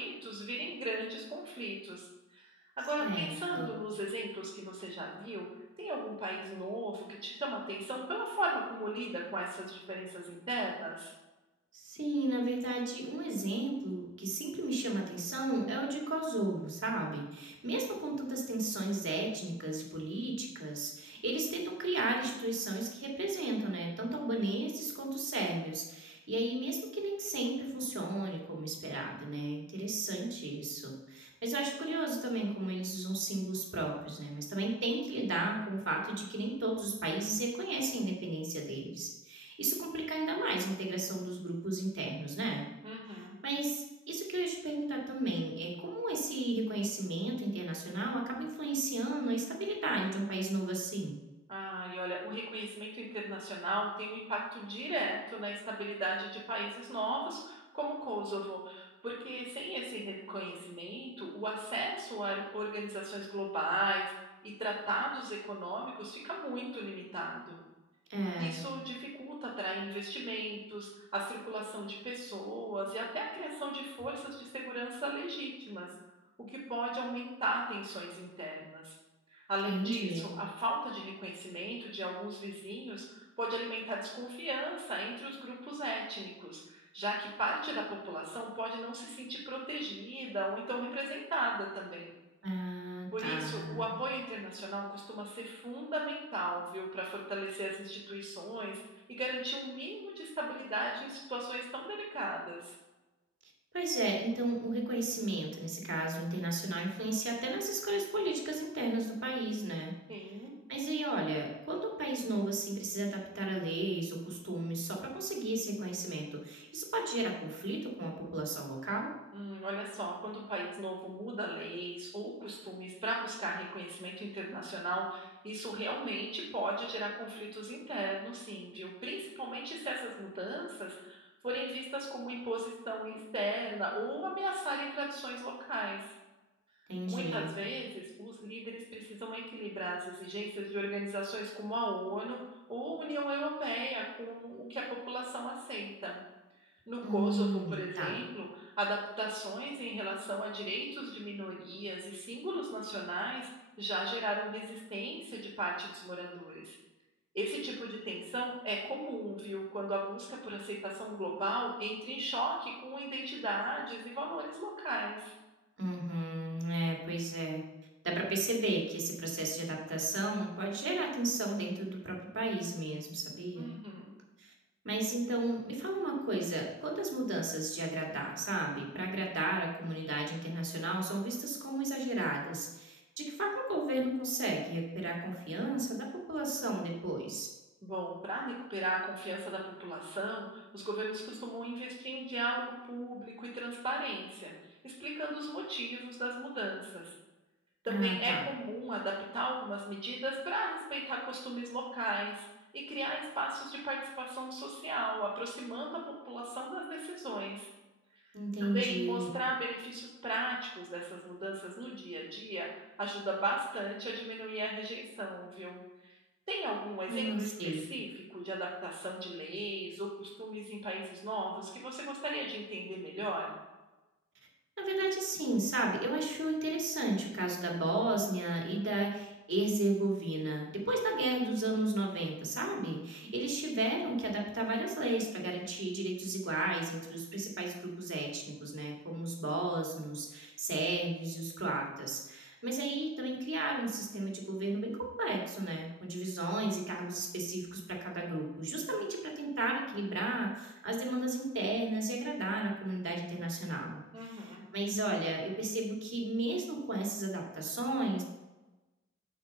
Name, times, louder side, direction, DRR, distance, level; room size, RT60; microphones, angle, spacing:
voice 1, 0.0-5.5 5.8-11.1 42.8-43.3 51.5-64.1 64.4-67.6 68.4-75.9 76.5-78.9 79.3-92.1 93.1-98.8 99.1-102.7 110.1-110.5 119.3-136.1 137.1-146.2 146.9-153.5 153.8-156.8 157.3-165.3 173.6-174.1 187.8-194.5 194.8-197.1 197.8-202.4 202.7-207.7 208.6-216.2 216.5-223.5 254.1-254.6, right 1 dB, 25° right, -1 dB, 1.7 m, -37 dB
voice 2, 3.0-3.7 11.7-42.6 43.1-51.2 68.1-68.6 79.7-80.3 92.4-93.9 103.7-109.9 110.7-119.1 136.9-137.5 147.0-148.2 165.8-167.6 168.0-173.7 174.4-174.5 174.8-187.5 197.8-198.5 208.3-209.3 217.1-217.8 224.8-258.2, right 2 dB, 75° right, 1 dB, 1.9 m, -34 dB
8.3 x 4.4 x 6.9 m, 1.1 s
head